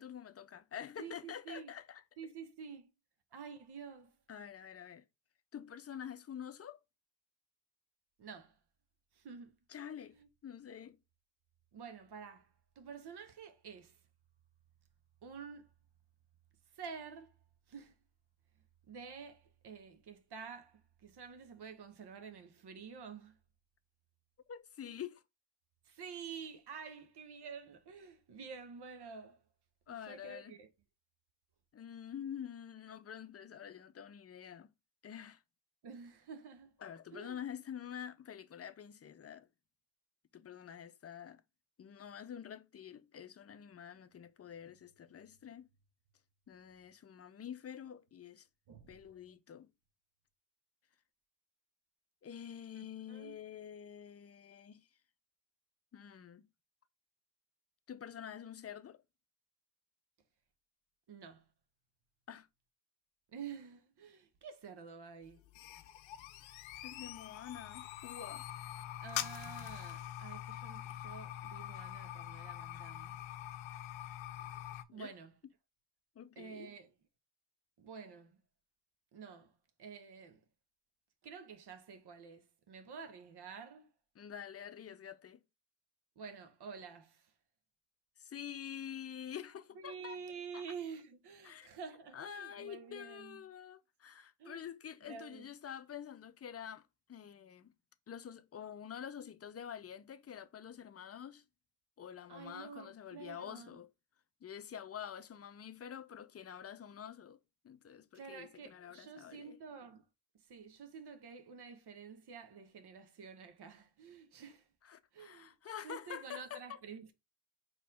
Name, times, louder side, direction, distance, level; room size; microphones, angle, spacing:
voice 1, 0.0-2.0 4.3-5.0 5.5-6.8 9.7-10.2 10.4-11.0 24.5-25.2 29.9-30.6 31.7-34.7 35.0-35.4 36.8-39.5 40.3-41.4 41.8-45.7 46.5-48.5 48.9-49.7 52.2-54.9 55.9-56.5 57.9-59.0 62.3-62.5 66.8-68.5 74.9-75.1 76.2-76.7 84.1-85.4 88.2-90.2 90.5-90.6 91.4-91.7 92.1-96.8 97.1-97.7 98.1-101.4 102.0-103.9 104.4-107.4 107.6-109.6 114.8-116.8, left 9 dB, 30° left, 0.6 m, -47 dB
voice 2, 1.0-1.7 2.2-2.9 3.3-4.1 8.2-8.6 9.1-9.5 10.2-10.3 11.7-14.0 15.2-15.7 16.7-17.4 17.7-17.9 18.9-23.4 25.8-29.4 29.9-30.7 35.8-36.7 37.1-37.4 48.7-49.0 52.7-53.4 61.1-61.4 63.3-65.4 69.0-73.2 74.9-75.3 76.4-76.9 77.8-78.3 79.1-79.5 79.8-80.4 81.2-83.9 86.2-87.3 89.7-93.4 94.4-94.7 95.0-95.5 102.3-103.8 108.1-110.0 110.5-114.7 115.1-115.5 115.8-117.1, right 6 dB, 55° right, 1.0 m, -49 dB
sound 1, 65.2-74.8, left 13 dB, 75° left, 0.6 m, -44 dB
4.1 x 3.2 x 3.4 m
hypercardioid pair, 45°, 47 cm